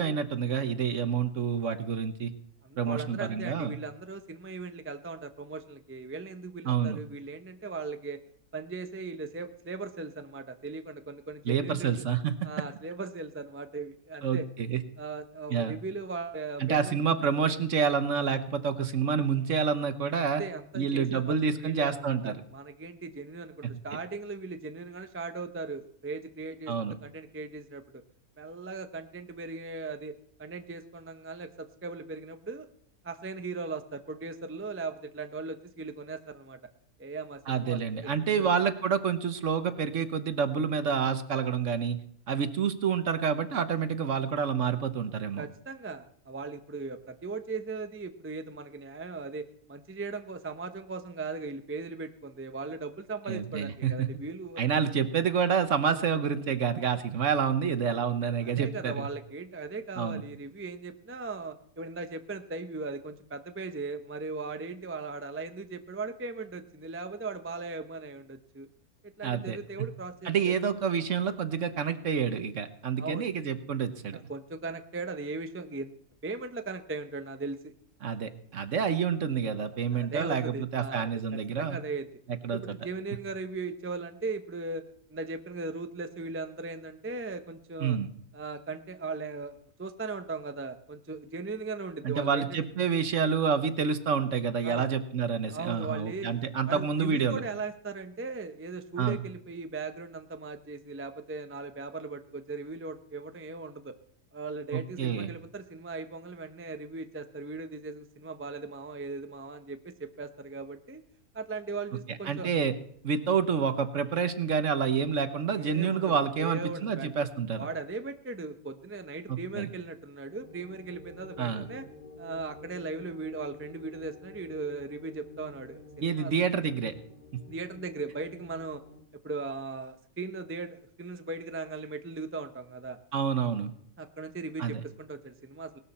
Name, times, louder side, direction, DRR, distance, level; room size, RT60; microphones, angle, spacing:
voice 1, 0.0-2.3 2.8-3.8 6.6-7.0 11.5-12.3 14.2-14.8 15.5-15.8 16.6-20.4 20.7-22.4 23.9-24.0 26.7-27.0 37.5-42.0 42.3-45.5 53.3-54.1 54.6-59.1 60.0-60.2 69.2-69.6 70.2-74.2 78.0-81.8 82.4-82.8 87.8-88.1 92.0-97.4 99.0-99.2 104.7-105.3 112.3-112.7 113.0-117.7 119.3-119.7 121.4-121.7 126.0-126.9 133.1-133.7 134.6-134.8, right 6 dB, 60° right, 10 dB, 1.2 m, -28 dB
voice 2, 2.6-8.2 8.5-12.0 12.4-14.4 15.0-17.0 20.2-28.0 28.4-32.7 33.0-36.6 37.0-38.5 45.4-54.6 58.4-68.7 69.2-70.5 73.0-73.3 74.1-76.0 76.2-77.7 79.9-82.1 82.5-88.0 88.3-92.6 94.6-94.9 95.5-103.9 104.3-111.0 111.3-112.5 115.5-117.3 117.6-121.9 122.2-126.3 127.5-128.8 129.2-133.0 134.0-135.8, right 3 dB, 15° right, 8 dB, 0.5 m, -38 dB
sound 1, 120.3-129.0, left 2 dB, 90° left, 3.1 m, -50 dB
19.0 x 12.5 x 4.3 m, 0.64 s
omnidirectional pair, 1.6 m